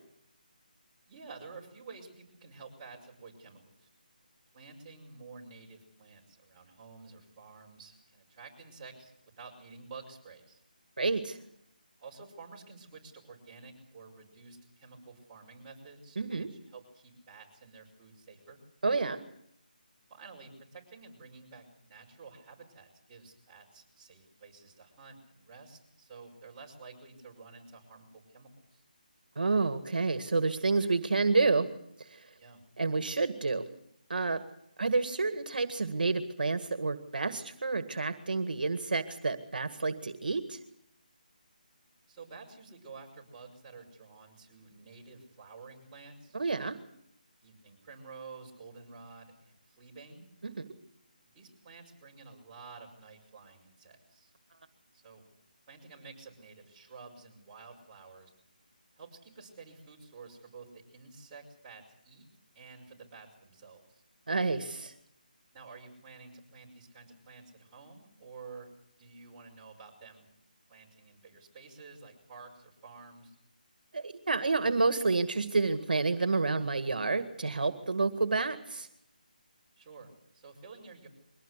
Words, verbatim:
Yeah, there are a few ways people can help bats avoid chemicals. Planting more native plants around homes or farms can attract insects without needing bug sprays. Great. Also, farmers can switch to organic or reduced chemical farming methods, mm-hmm. which help keep bats and their food safer. Oh, yeah. Finally, protecting and bringing back natural habitats gives bats safe places to hunt and rest, so they're less likely to run into harmful chemicals. Oh, okay. So there's things we can do, yeah. and we should do. Uh, are there certain types of native plants that work best for attracting the insects that bats like to eat? So bats usually go after bugs that are drawn to native flowering plants. Oh, yeah. Evening primrose, goldenrod, and fleabane. Mm-hmm. These plants bring in a lot of night-flying insects. So planting a mix of native shrubs and wildflowers helps keep a steady food source for both the insects bats eat and for the bats themselves. Nice. Now, are you planning to plant these kinds of plants at home, or do you want to know about them planting in bigger spaces like parks or farms? Uh, Yeah, you know, I'm mostly interested in planting them around my yard to help the local bats. Sure. So filling your y-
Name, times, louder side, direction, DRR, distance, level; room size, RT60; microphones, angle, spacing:
voice 1, 1.1-3.9 4.5-10.6 12.0-18.6 20.1-28.8 32.4-32.6 42.1-46.7 47.4-50.3 51.2-54.3 54.9-55.2 55.7-58.3 59.0-62.3 62.5-64.0 65.5-68.7 69.0-70.3 70.7-73.4 79.8-81.1, right 4 dB, 15° right, -2 dB, 5.6 m, -51 dB
voice 2, 11.0-11.4 16.2-16.5 18.8-19.2 29.4-31.7 32.0-32.3 32.8-33.6 34.1-34.4 34.8-40.6 46.3-46.7 50.6-50.7 64.3-64.9 73.9-78.9, right 3 dB, 70° right, 10 dB, 1.9 m, -29 dB
23.0 x 18.5 x 8.2 m, 0.75 s
figure-of-eight pair, 170°, 5 cm